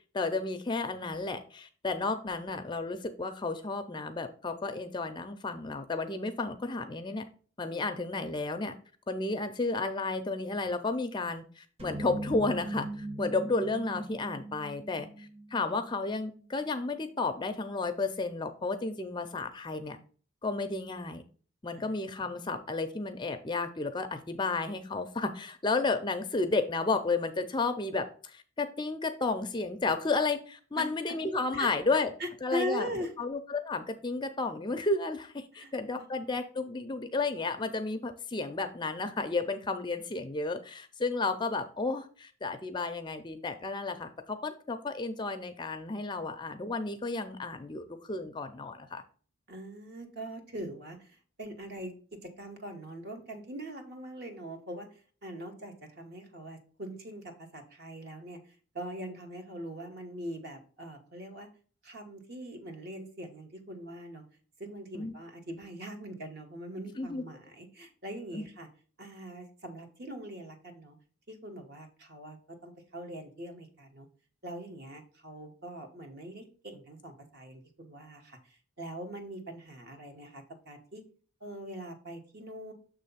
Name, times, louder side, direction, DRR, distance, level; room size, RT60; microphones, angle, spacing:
voice 1, 0.1-7.2 7.6-8.7 9.1-20.0 20.4-21.2 21.6-32.1 32.4-32.9 33.2-49.0 65.0-65.1 67.0-67.2 68.3-68.5, left 3 dB, 20° left, 8 dB, 0.4 m, -32 dB
sound 1, 11.8-16.1, right 1 dB, 30° right, 1.0 m, -40 dB
voice 2, 32.2-33.1 35.5-35.7 36.0-36.1 49.5-58.4 58.7-61.5 61.8-64.2 64.6-68.7 69.0-71.0 71.3-72.4 72.6-74.1 74.4-81.0 81.4-82.7, equal, 50° right, 4 dB, 1.3 m, -42 dB
6.8 x 3.3 x 5.5 m, 0.41 s
head